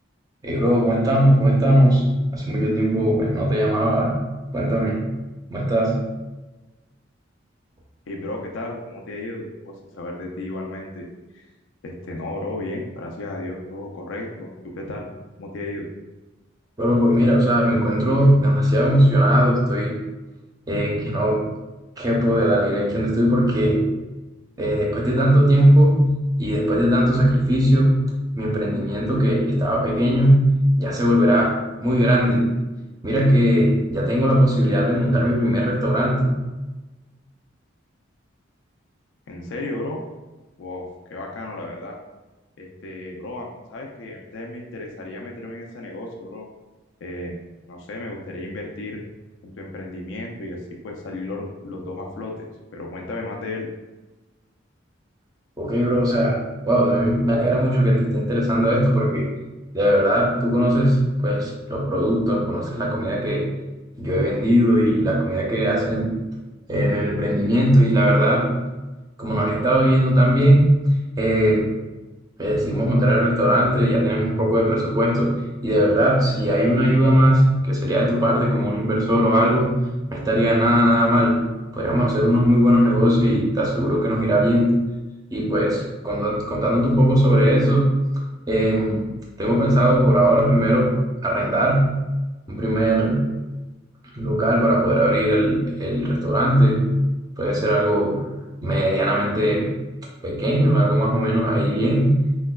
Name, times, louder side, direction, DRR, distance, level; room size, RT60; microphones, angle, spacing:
voice 1, 0.4-2.0 2.3-4.2 4.5-5.1 5.5-6.0 16.8-19.9 20.7-21.4 22.0-23.9 24.6-26.1 26.4-28.0 28.4-30.4 30.8-32.5 33.0-36.4 55.6-59.3 59.7-63.5 64.0-66.1 66.7-68.6 69.2-70.8 71.2-71.7 72.4-75.3 75.6-79.8 80.1-81.5 81.7-84.8 85.3-87.9 88.5-89.1 89.4-90.9 91.2-91.9 92.5-93.3 94.1-96.9 97.4-98.3 98.6-99.7 100.2-102.2, equal, 20° right, -2 dB, 0.5 m, -19 dB
voice 2, 8.1-9.4 9.9-11.1 11.3-11.4 11.8-15.1 15.4-15.9 39.3-40.0 40.6-42.0 42.6-46.5 47.0-47.4 47.7-49.0 49.4-52.3 52.7-53.7, left 2 dB, 70° left, 0 dB, 0.4 m, -33 dB
4.4 x 2.2 x 2.2 m, 1.1 s
head